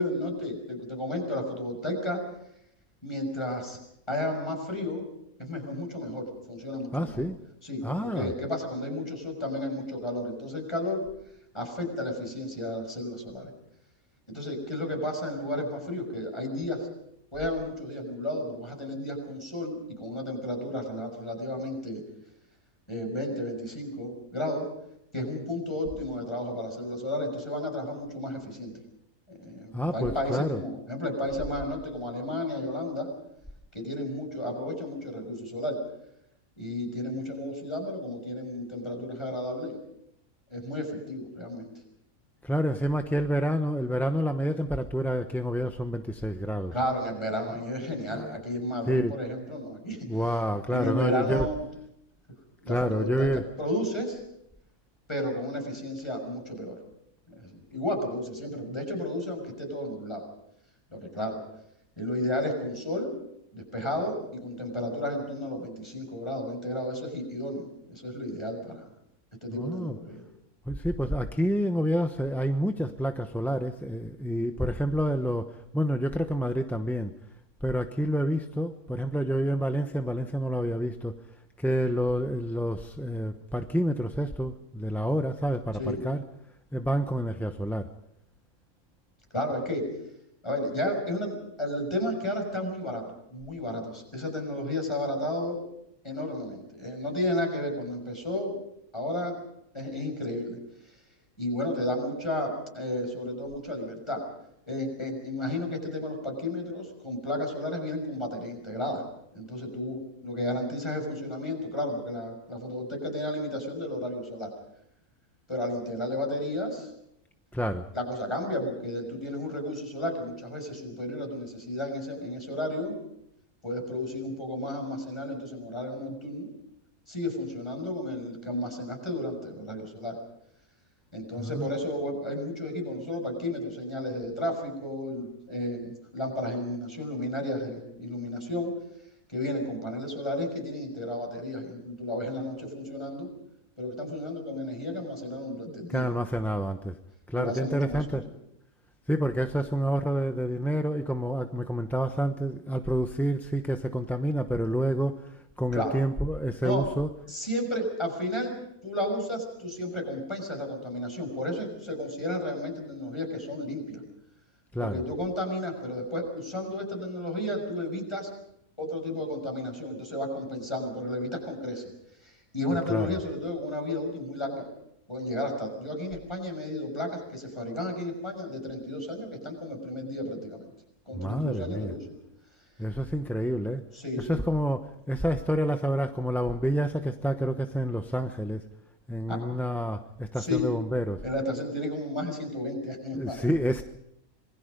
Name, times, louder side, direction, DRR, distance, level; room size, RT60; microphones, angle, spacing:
voice 1, 0.0-2.2 3.0-3.8 4.1-5.0 5.4-7.2 7.6-11.0 11.5-13.5 14.3-16.9 17.3-22.0 22.9-24.7 25.1-28.8 29.3-33.1 33.7-35.8 36.6-39.8 40.5-41.7 46.7-50.1 50.7-51.6 52.6-53.3 53.6-54.2 55.1-56.8 57.3-60.2 60.9-61.4 62.0-63.1 63.5-68.9 69.4-70.2 85.8-86.0 89.3-89.8 90.4-93.0 93.3-95.6 96.0-98.5 98.9-99.4 99.7-100.6 101.4-104.2 104.7-109.0 109.3-114.5 115.5-116.9 117.9-123.0 123.6-126.5 127.1-130.2 131.1-138.8 139.3-143.3 143.8-146.1 147.4-148.0 155.7-155.9 156.6-156.8 157.3-158.6 158.8-164.0 164.8-168.3 168.8-171.9 172.2-174.7 175.1-180.7 181.1-182.1 184.0-184.4 189.3-189.4 190.4-190.7 191.2-193.4, left 1 dB, 20° left, 2 dB, 6.2 m, -32 dB
voice 2, 6.9-7.4 7.8-8.3 29.7-30.6 42.4-46.7 48.1-48.3 48.9-49.1 50.1-51.5 52.7-53.4 69.5-70.0 70.7-77.1 77.6-81.1 81.6-86.2 86.7-87.9 117.5-117.9 131.4-131.7 145.9-147.0 147.3-148.2 149.1-157.1 164.7-165.0 172.9-173.1 181.1-181.9 182.8-183.8 184.2-188.6 189.1-191.2 193.1-193.8, equal, ahead, 6 dB, 0.7 m, -28 dB
26.5 x 21.0 x 5.3 m, 0.77 s
omnidirectional pair, 1.5 m